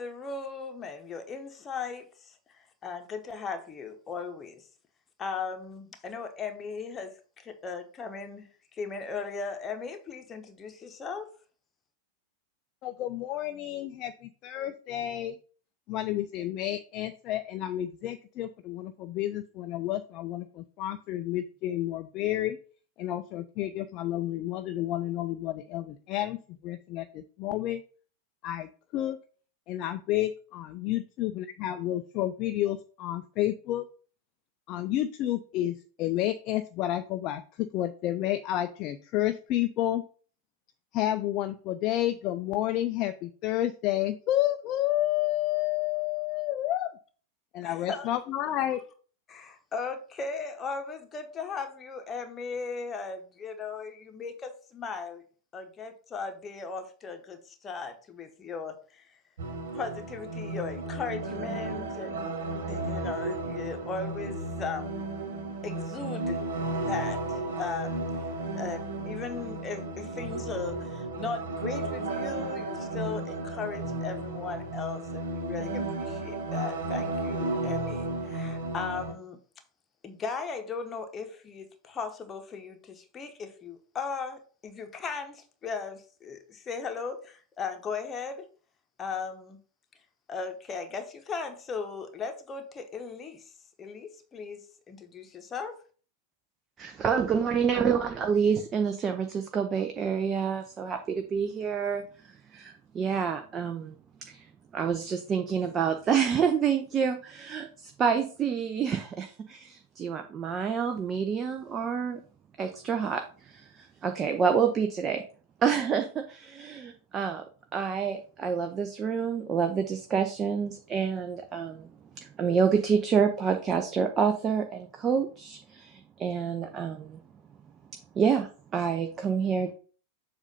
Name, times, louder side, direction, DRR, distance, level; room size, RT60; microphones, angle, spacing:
voice 1, 0.0-2.0 2.8-4.6 5.2-8.5 8.8-11.3 47.6-48.1 49.3-55.2 55.5-58.8 59.7-62.2 62.7-64.9 65.6-66.4 66.8-67.2 67.6-68.0 68.5-79.4 80.0-88.4 89.0-89.6 90.3-93.4 93.8-94.6 94.9-95.7, left 5 dB, 20° left, 6 dB, 1.0 m, -37 dB
voice 2, 12.8-15.4 15.9-22.6 23.0-26.4 26.6-27.8 28.4-29.2 29.7-33.9 34.7-40.0 40.9-46.9 47.5-48.8, left 13 dB, 40° left, 9 dB, 0.4 m, -30 dB
sound 1, 59.4-79.1, right 2 dB, 60° right, 1.2 m, -34 dB
voice 3, 96.8-103.9 104.3-104.5 104.7-112.2 112.6-115.2 115.6-117.4 117.7-121.9 122.2-127.2 128.2-129.7, right 6 dB, 25° right, 6 dB, 0.6 m, -28 dB
7.2 x 2.6 x 5.4 m, 0.41 s
figure-of-eight pair, 90°, 0 cm